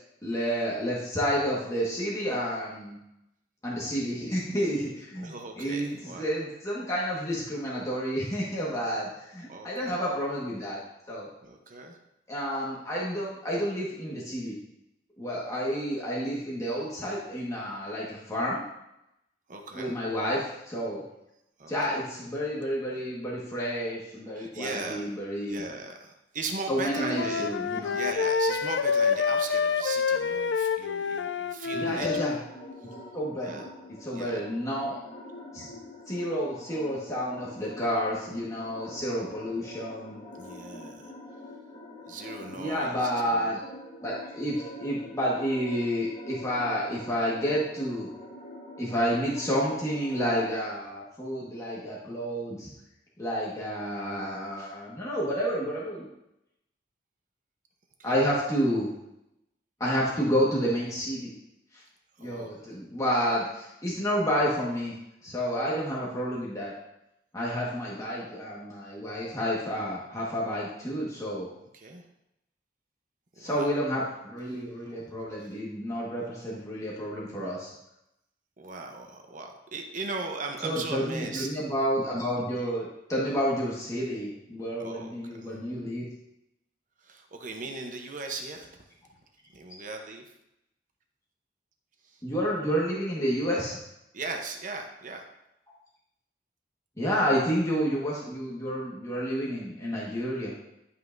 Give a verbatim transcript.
le- left side of the city and and the city. Okay. it's, Wow. it's some kind of discriminatory, but I don't have Okay. a problem with that. So Okay. um, I don't I don't live in the city. Well, I I live in the outside in a, like a farm Okay. with my wife. So yeah, Okay. it's very very very very fresh, very Yeah. quality, very Yeah. It's more so better many in nature. You the know. yes. It's more better in the outskirts of the city. You know, you f- you you, you feel Yeah, yeah, nature. yeah. So Yeah. better. It's so Yeah. better. No, s- zero zero sound of the cars. You know, zero pollution. Yeah. Zero Yeah, noise but too. but if if but if if I if I get to if I need something like uh food, like uh, clothes, like uh no no whatever whatever, I Okay. have to I have to go to the main city. Oh. Yo, t- but it's not bad for me, so I don't have a problem with that. I have my bike. Uh, my wife have uh, have a bike too, so Okay. so we Wow. don't have really really a problem. It not represent really a problem for us. Wow. Wow. Y- You know, I'm I'm So so tell me tell me amazed. about about your tell me about your city. Where where do you Okay. where do you live? Okay. Meaning the U S here. In where I live. You're you're living in the U S? Yes. Yeah. Yeah. Yeah, I think you you was you you're you're living in, in Nigeria.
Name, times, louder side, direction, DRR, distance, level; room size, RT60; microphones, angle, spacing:
voice 1, 0.2-3.0 3.6-10.8 11.1-11.3 12.3-14.6 15.2-18.6 19.7-21.0 21.7-25.6 26.7-28.0 31.7-32.3 33.1-33.6 34.0-34.9 35.5-35.7 36.1-40.2 42.5-43.6 44.0-48.1 48.8-52.7 53.2-56.1 58.0-58.9 59.8-61.3 61.7-61.8 62.2-65.0 65.2-66.7 67.3-71.5 73.4-77.7 80.6-86.0 92.2-93.8 97.0-100.5, equal, 20° left, -6 dB, 1.5 m, -30 dB
voice 2, 5.2-6.3 9.5-10.0 11.4-12.0 19.5-20.0 21.6-21.7 24.3-25.2 25.4-32.3 33.4-33.7 34.1-34.4 39.6-39.7 40.3-41.1 42.1-43.6 58.0-58.2 62.2-62.7 71.7-72.0 73.4-73.7 75.4-75.6 78.6-81.5 84.8-85.7 87.0-88.7 89.5-90.3 92.0-92.2 94.1-95.3, right 3 dB, 50° right, 3 dB, 0.8 m, -38 dB
Wind instrument woodwind instrument, 26.9-32.4, left 5 dB, 90° left, 0.4 m, -27 dB
sound 1, 31.8-50.5, left 1 dB, 40° left, 1.4 m, -45 dB
11.0 x 5.5 x 2.6 m, 0.85 s
head